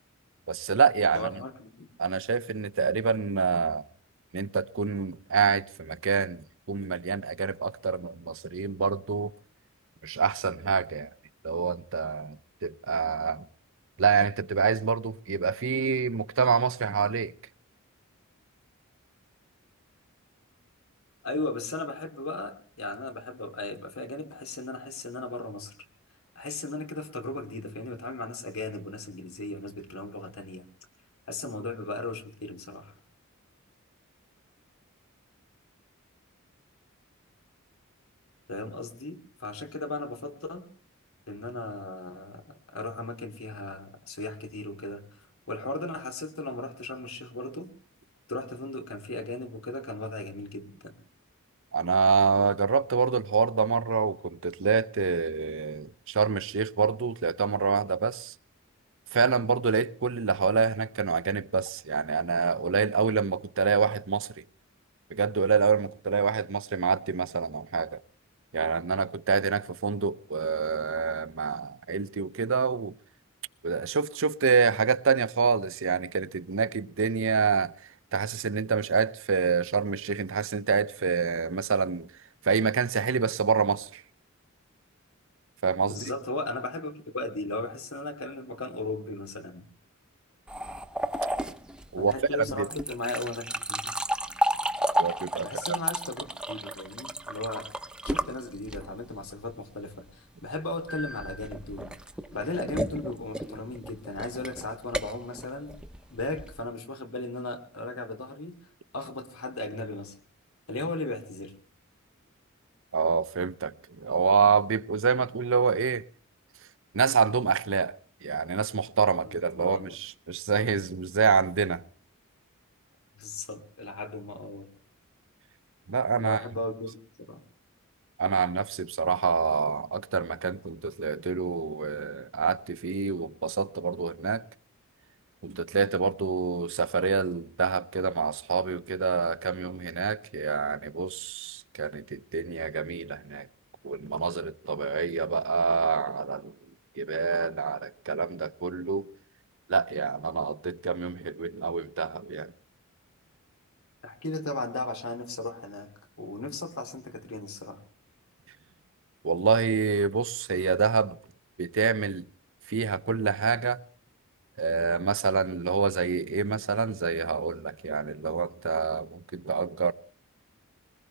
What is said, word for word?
بس لا اه يعني انا انا شايف ان تقريبا آه، ان انت تكون قاعد في مكان يكون مليان اجانب اكتر من المصريين برضو مش احسن حاجة. يعني لو انت تبقى، لا يعني انت بتبقى عايز برضو يبقى في مجتمع مصري حواليك. ايوه، بس انا بحب بقى، يعني انا بحب ابقى يبقى في اجانب، بحس ان انا احس ان انا بره مصر، احس ان انا كده في تجربه جديده، فاهمني، بتعامل مع ناس اجانب وناس انجليزيه وناس بيتكلموا لغه تانية. حاسس الموضوع بيبقى اروش بكتير بصراحه. فاهم قصدي؟ فعشان كده بقى انا بفضل ان انا اروح اماكن فيها سياح كتير وكده. والحوار ده انا حسيته لما رحت شرم الشيخ برضو، كنت رحت فندق كان فيه اجانب وكده، كان وضع جميل جدا. انا جربت برضو الحوار ده مرة، وكنت طلعت آه، شرم الشيخ برضو طلعتها مرة واحدة بس. فعلا برضو لقيت كل اللي حواليا هناك كانوا اجانب بس. يعني انا قليل قوي لما كنت الاقي واحد مصري، بجد قليل قوي لما كنت الاقي واحد مصري معدي مثلا او حاجة. يعني ان انا كنت قاعد هناك في فندق آه، مع عيلتي وكده، وشفت شفت حاجات تانية خالص. يعني كانت هناك الدنيا، انت حاسس ان انت مش قاعد في شرم الشيخ، انت حاسس ان انت قاعد في مثلا في اي مكان ساحلي بس بره مصر. فاهم قصدي؟ بالظبط، هو انا بحب الاجواء دي، لو بحس ان انا كان في مكان اوروبي مثلا. هو الحته دي فعلا بصراحه بيبقى بتفرق معايا قوي هناك في الفندق. هو بيبقى بحس ان انا عايش تجربه جديده، فاهمني، اللي هو شفت ناس جديده، اتعاملت مع ثقافات مختلفه. بحب قوي اتكلم مع الاجانب دول. بعدين الاجانب دول بيبقوا محترمين جدا، عايز اقول لك ساعات وانا بعوم مثلا باك، فانا مش واخد بالي ان انا راجع بظهري اخبط في حد اجنبي مثلا، اللي هو اللي بيعتذر. اه فهمتك. هو بيبقوا زي ما تقول اللي هو ايه، ناس عندهم اخلاق، يعني ناس محترمة كده، اللي هو اه مش مش زي مش زي عندنا. بالظبط، لحد ما اه لا انا انا بحب قوي الجزء بصراحه. انا عن نفسي بصراحه اكتر مكان كنت طلعت له وقعدت فيه واتبسطت برضو هناك، كنت طلعت برضو سفريه لدهب كده مع اصحابي وكده كام يوم هناك. يعني بص كانت الدنيا جميله هناك، والمناظر الطبيعيه بقى على الجبال على الكلام ده كله. لا يعني انا قضيت كام يوم حلوين قوي في دهب يعني. احكي لي طبعا دهب، عشان أنا نفسي اروح هناك ونفسي اطلع سانت كاترين الصراحه. والله بص هي دهب بتعمل فيها كل حاجة. آه، مثلا اللي هو زي ايه، مثلا زي هقول لك يعني اللي هو انت ممكن تأجر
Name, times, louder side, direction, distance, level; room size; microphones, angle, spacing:
voice 1, 0.5-1.3 2.0-3.8 4.3-9.3 10.0-11.1 11.4-13.5 14.0-17.3 51.7-58.3 59.1-64.3 65.1-68.0 68.5-72.9 73.6-77.7 78.1-82.1 82.4-84.0 85.6-86.0 91.9-92.7 95.0-95.5 112.9-116.0 116.9-117.9 118.2-121.8 125.9-126.4 128.2-134.4 135.4-143.5 143.8-146.5 147.0-149.1 149.7-152.5 159.2-161.2 161.6-162.3 162.7-163.8 164.6-169.9, right 5 dB, 65° right, 0.7 m, -26 dB
voice 2, 1.1-1.9 21.2-25.7 26.3-30.6 31.3-32.9 38.5-40.7 41.3-45.0 45.5-47.7 48.3-50.9 85.9-89.7 92.0-93.9 95.4-97.7 98.0-101.9 102.3-105.7 106.1-108.6 108.9-110.1 110.7-111.5 115.2-115.3 119.6-120.0 123.2-124.7 126.2-127.4 154.0-155.9 156.2-157.8, left 2 dB, 90° left, 3.0 m, -36 dB
sound 1, 90.5-99.1 100.9-106.6, right 1 dB, 5° right, 0.9 m, -32 dB
22.0 x 19.5 x 3.4 m
head